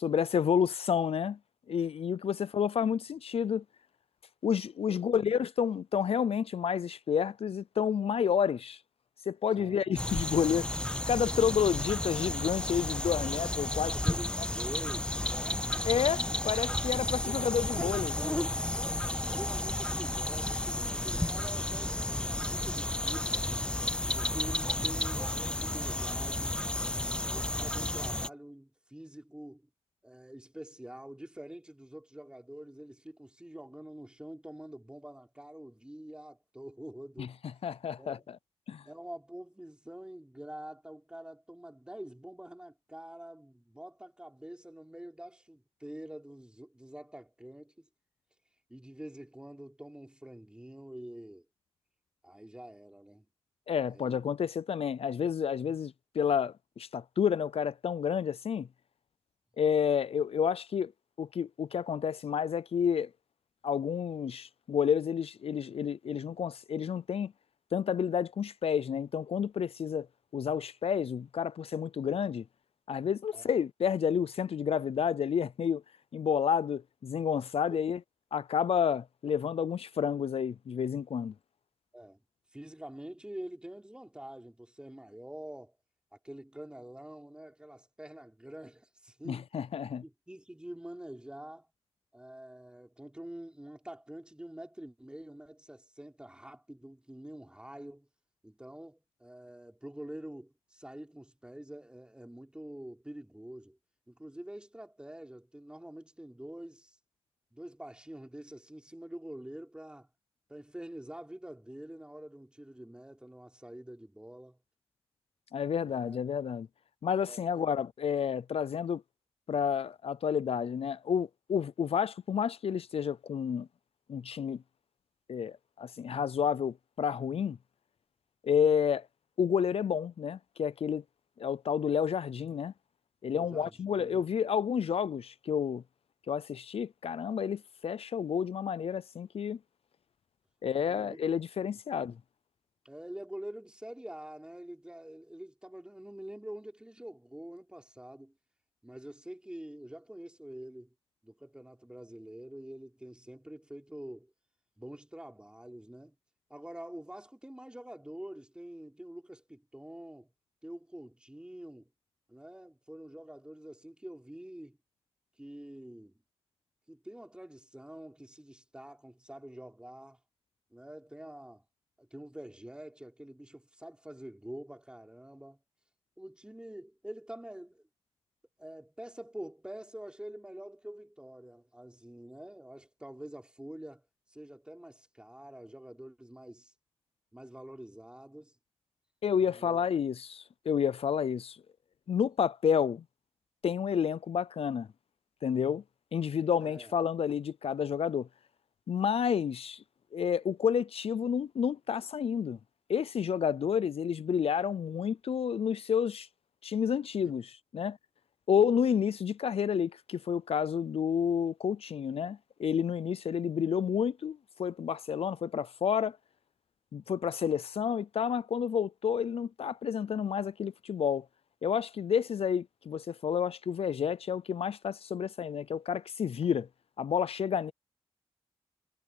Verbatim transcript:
sobre essa evolução, né? E, e o que você falou faz muito sentido. Os, os goleiros estão estão realmente mais espertos e estão maiores. Você pode ver aí os goleiros, cada troglodita gigante aí de dois metros, quase dois. É, parece que era para ser jogador de vôlei. Né? Um trabalho físico é, especial, diferente dos outros jogadores, eles ficam se jogando no chão e tomando bomba na cara o dia todo. É. É uma profissão ingrata, o cara toma dez bombas na cara, bota a cabeça no meio da chuteira dos, dos atacantes e de vez em quando toma um franguinho e aí já era, né? É, aí... pode acontecer também. Às vezes, às vezes pela estatura, né, o cara é tão grande assim, é, eu, eu acho que o, que o que acontece mais é que alguns goleiros, eles, eles, eles, eles, não, eles não têm tanta habilidade com os pés, né? Então, quando precisa usar os pés, o cara, por ser muito grande, às vezes, não sei, perde ali o centro de gravidade ali, é meio embolado, desengonçado, e aí acaba levando alguns frangos aí, de vez em quando. É, fisicamente, ele tem uma desvantagem, por ser maior, aquele canelão, né? Aquelas pernas grandes, assim, difícil de manejar. É, contra um, um atacante de um metro e meio, um metro e sessenta, rápido, que nem um raio. Então, é, para o goleiro sair com os pés é, é, é muito perigoso. Inclusive, é estratégia. Tem, normalmente tem dois, dois baixinhos desses assim em cima do goleiro para infernizar a vida dele na hora de um tiro de meta, numa saída de bola. É verdade, é verdade. Mas assim, agora, é, trazendo para a atualidade, né? O, o, o Vasco, por mais que ele esteja com um time é, assim, razoável para ruim, é, o goleiro é bom, né? Que é aquele, é o tal do Léo Jardim, né? Ele é um Exato. ótimo goleiro. Eu vi alguns jogos que eu, que eu assisti, caramba, ele fecha o gol de uma maneira assim que é, ele é diferenciado. É, ele é goleiro de Série A, né? Ele, ele tava, eu não me lembro onde é que ele jogou ano passado, mas eu sei que eu já conheço ele do Campeonato Brasileiro e ele tem sempre feito bons trabalhos, né? Agora, o Vasco tem mais jogadores, tem, tem o Lucas Piton, tem o Coutinho, né? Foram jogadores assim que eu vi que, que tem uma tradição, que se destacam, que sabem jogar, né? Tem, a, tem o Vegete, aquele bicho sabe fazer gol pra caramba. O time, ele tá... É, peça por peça, eu achei ele melhor do que o Vitória, assim, né? Eu acho que talvez a folha seja até mais cara, jogadores mais, mais valorizados. Eu ia falar isso, eu ia falar isso. No papel, tem um elenco bacana, entendeu? Individualmente é. falando ali de cada jogador. Mas é, o coletivo não, não tá saindo. Esses jogadores, eles brilharam muito nos seus times antigos, né? Ou no início de carreira ali, que foi o caso do Coutinho, né? Ele, no início, ele, ele brilhou muito, foi para o Barcelona, foi para fora, foi para a seleção e tal, mas quando voltou, ele não está apresentando mais aquele futebol. Eu acho que desses aí que você falou, eu acho que o Vegete é o que mais está se sobressaindo, né? Que é o cara que se vira, a bola chega nele.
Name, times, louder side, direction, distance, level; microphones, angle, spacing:
voice 1, 0.0-1.4 1.7-3.6 4.4-8.8 9.3-10.7 11.1-13.9 15.8-18.1 37.2-37.3 37.6-38.2 38.7-38.8 53.7-58.7 59.6-60.9 61.2-63.1 63.6-67.3 67.7-70.1 70.3-72.4 72.9-75.8 76.1-78.0 78.3-81.3 89.3-90.0 115.5-116.7 117.0-119.0 119.5-123.7 124.1-124.6 125.3-127.6 128.4-129.1 129.4-131.0 131.4-132.7 133.2-135.8 136.3-139.6 140.6-142.2 189.2-191.6 192.1-193.0 193.6-194.9 195.4-195.8 196.1-198.3 198.9-199.8 200.1-202.6 202.9-206.3 206.6-207.4 207.7-208.0 208.5-216.2 216.9-221.3 221.6-226.7 227.0-227.7, left 7 dB, 80° left, 0.4 m, -30 dB
voice 2, 4.9-5.2 9.6-10.0 11.3-11.6 13.7-15.7 16.3-16.4 16.9-18.5 19.1-23.4 24.1-26.6 26.9-29.7 30.0-37.3 38.0-38.3 38.8-47.9 48.7-51.4 52.2-53.3 53.8-54.2 73.3-73.5 77.7-77.8 81.9-82.2 82.5-85.8 86.2-89.4 90.0-91.7 92.1-98.1 98.4-103.8 104.1-107.0 107.5-110.1 110.5-114.6 115.8-116.2 117.2-117.7 133.3-134.2 140.9-141.2 142.8-148.3 148.8-150.9 151.2-154.3 154.8-156.2 156.5-160.3 160.6-161.9 162.3-164.8 165.4-166.2 166.9-170.2 170.7-171.6 172.0-175.6 176.2-177.8 178.6-184.0 184.3-186.7 187.3-188.5 189.4-189.8 196.6-196.9 207.2-207.4, right 1 dB, 10° right, 4.5 m, -46 dB
sound 1, 10.0-28.3, left 1 dB, 10° left, 0.3 m, -32 dB
wide cardioid pair, 90°, 10 cm